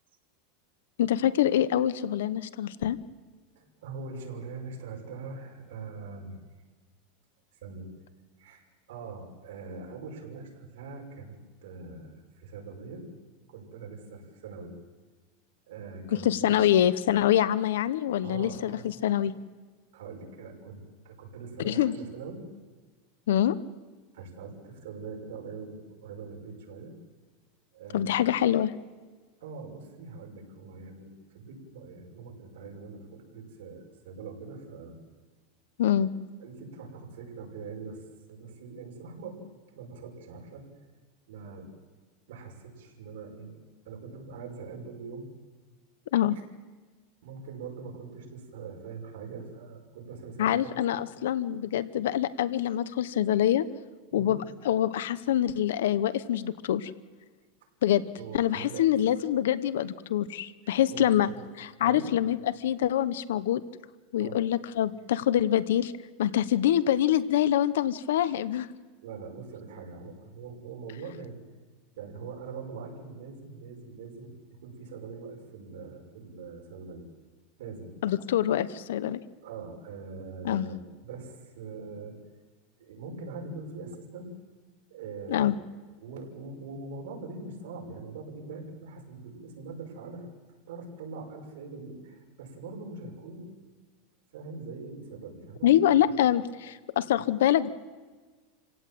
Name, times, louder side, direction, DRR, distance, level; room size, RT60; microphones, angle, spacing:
voice 1, 1.0-3.0 16.1-19.3 21.6-21.9 23.3-23.6 27.9-28.7 35.8-36.1 46.1-46.4 50.4-53.7 54.1-54.4 54.6-56.9 57.8-58.0 58.3-61.3 61.6-63.6 64.1-65.9 66.2-68.7 78.0-79.2 80.4-80.6 85.3-85.6 95.6-97.7, left 11 dB, 90° left, 15 dB, 0.9 m, -25 dB
voice 2, 3.5-6.4 7.6-7.9 8.4-13.1 13.5-14.7 15.7-16.7 18.2-18.9 19.9-22.4 24.1-26.9 27.7-28.2 29.4-34.9 36.4-38.0 38.3-39.4 39.7-40.7 41.3-41.7 42.3-43.6 43.8-45.3 47.2-50.8 54.1-54.4 58.2-58.9 60.6-61.4 61.8-62.3 64.2-64.4 69.0-71.4 72.0-74.4 74.6-77.1 77.6-77.9 79.4-82.2 82.8-84.3 84.9-85.5 86.0-90.3 90.7-93.5 94.3-96.0, right 4 dB, 80° right, 0 dB, 6.2 m, -42 dB
28.5 x 17.0 x 7.7 m, 1.4 s
supercardioid pair, 155°, 0 cm